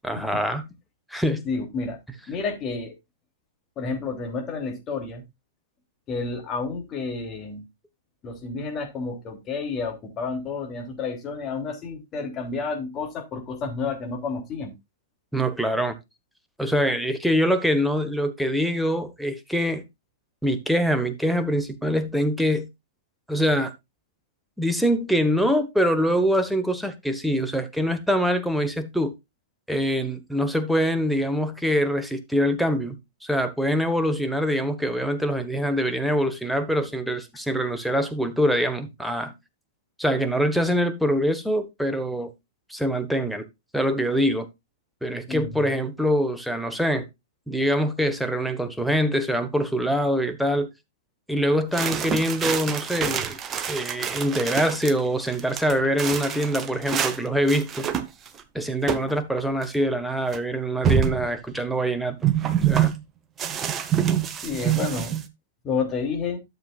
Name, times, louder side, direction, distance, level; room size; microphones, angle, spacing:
voice 1, 0.0-0.7 1.1-1.5 15.3-16.0 16.6-19.8 20.4-22.7 23.3-23.7 24.6-29.1 29.7-39.3 40.0-42.3 42.7-43.5 43.7-44.5 45.0-47.1 47.5-50.7 51.3-53.4 53.7-57.9 58.5-62.2 62.6-62.9, equal, ahead, 1.4 m, -24 dB
voice 2, 1.4-2.0 2.3-2.9 3.8-5.2 6.1-7.7 8.2-14.7 45.3-45.7 64.4-65.2 65.6-66.4, left 4 dB, 30° left, 3.0 m, -30 dB
sound 1, 51.7-54.9 55.3-57.2 57.5-58.4 58.9-59.1 59.4-59.5 60.3-60.4 60.8-61.3 62.2-62.9 63.4-65.2, right 9 dB, 25° right, 1.0 m, -26 dB
12.0 x 7.5 x 2.4 m
hypercardioid pair, 110°, 0 cm